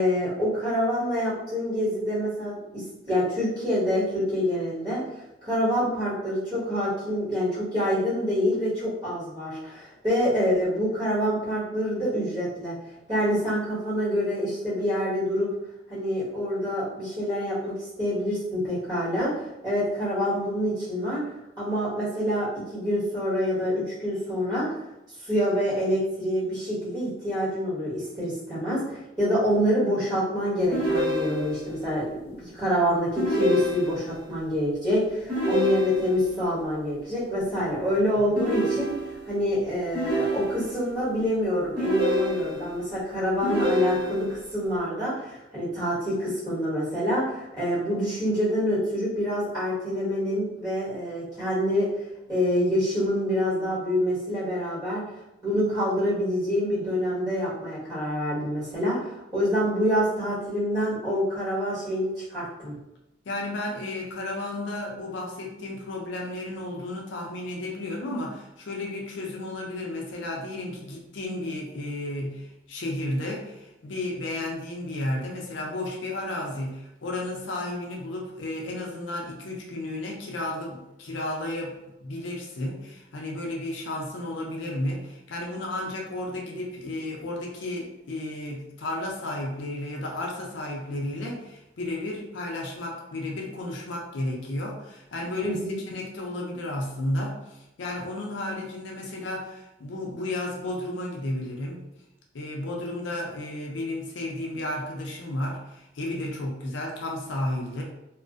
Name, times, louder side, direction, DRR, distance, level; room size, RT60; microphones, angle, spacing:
voice 1, 0.0-5.0 5.4-12.7 13.1-15.5 15.9-21.2 21.6-24.7 25.2-38.9 39.2-51.9 52.3-55.0 55.4-62.8 95.4-95.8, equal, 20° right, -11 dB, 1.3 m, -26 dB
harp gliss up, 30.7-31.7 33.2-34.2 35.3-36.3 38.4-39.4 39.9-40.9 41.8-42.8 43.4-44.4, equal, 50° right, 1.3 m, -27 dB
voice 2, 63.3-101.8 102.3-107.8, left 1 dB, 65° left, -1 dB, 0.4 m, -33 dB
2.4 x 2.1 x 2.4 m, 0.91 s
head